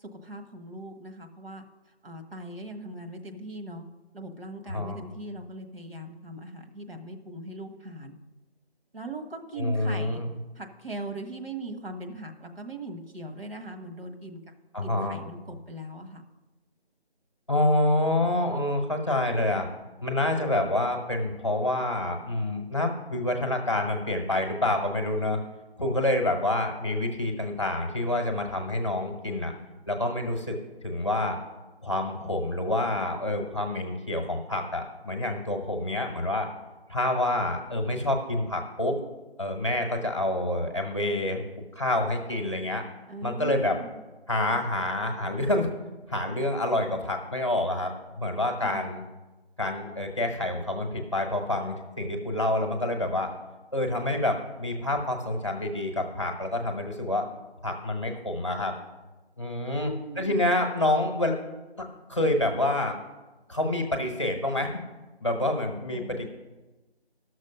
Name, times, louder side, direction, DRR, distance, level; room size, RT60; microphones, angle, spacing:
voice 1, 0.0-1.6 2.0-3.8 4.1-8.1 8.9-10.2 10.5-14.4 14.8-16.2 43.1-44.0 48.6-48.9 59.6-60.8 65.9-66.3, right 1 dB, 60° right, 4 dB, 1.5 m, -40 dB
voice 2, 9.6-10.3 14.7-15.2 17.5-19.7 20.0-25.4 25.8-29.5 29.9-30.6 30.8-31.4 31.8-36.5 36.9-39.0 39.4-41.4 41.7-42.8 43.2-43.8 44.3-45.7 46.1-49.0 49.6-53.3 53.7-57.3 57.6-58.7 59.4-61.4 62.1-63.0 63.5-64.7 65.2-66.3, left 1 dB, 30° left, 3 dB, 0.9 m, -27 dB
12.0 x 6.4 x 5.5 m, 1.1 s
figure-of-eight pair, 170°, 32 cm